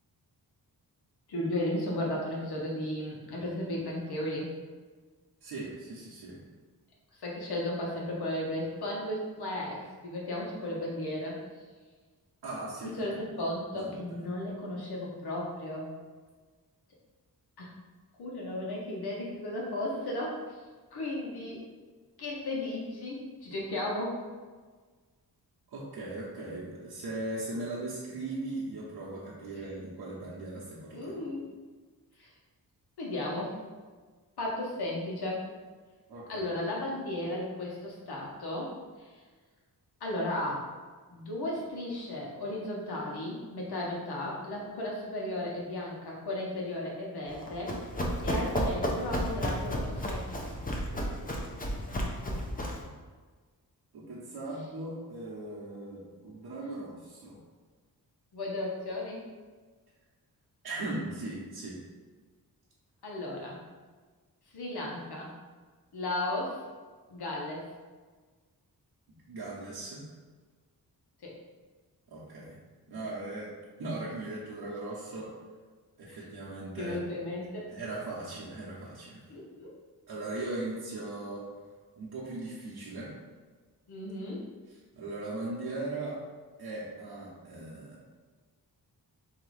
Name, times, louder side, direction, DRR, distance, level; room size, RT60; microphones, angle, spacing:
voice 1, 1.3-4.5 7.1-11.4 12.8-15.9 17.6-17.7 18.2-20.6 20.9-21.6 22.2-24.2 29.6-29.7 30.9-31.4 32.2-32.3 33.0-33.6 34.4-35.4 36.3-38.7 39.0-39.1 40.0-40.7 41.1-47.8 48.2-50.2 58.3-59.2 63.0-63.6 64.5-65.3 65.9-66.6 67.1-67.7 71.2-71.3 76.1-76.3 76.8-77.6 79.3-79.7 83.9-84.5, left 1 dB, 90° left, -3 dB, 1.2 m, -35 dB
voice 2, 5.4-6.4 12.4-13.2 13.7-14.0 25.7-31.2 36.1-36.5 53.9-57.4 60.6-61.8 69.3-70.0 72.1-72.6 72.9-73.5 73.8-75.3 76.0-77.0 77.7-79.2 80.1-81.4 82.0-83.1 85.0-86.2 86.6-88.0, right 2 dB, 75° right, -7 dB, 1.0 m, -38 dB
Run, 47.3-52.9, equal, 25° left, 0.6 m, -32 dB
3.7 x 2.9 x 4.9 m, 1.4 s
wide cardioid pair, 165°, 38 cm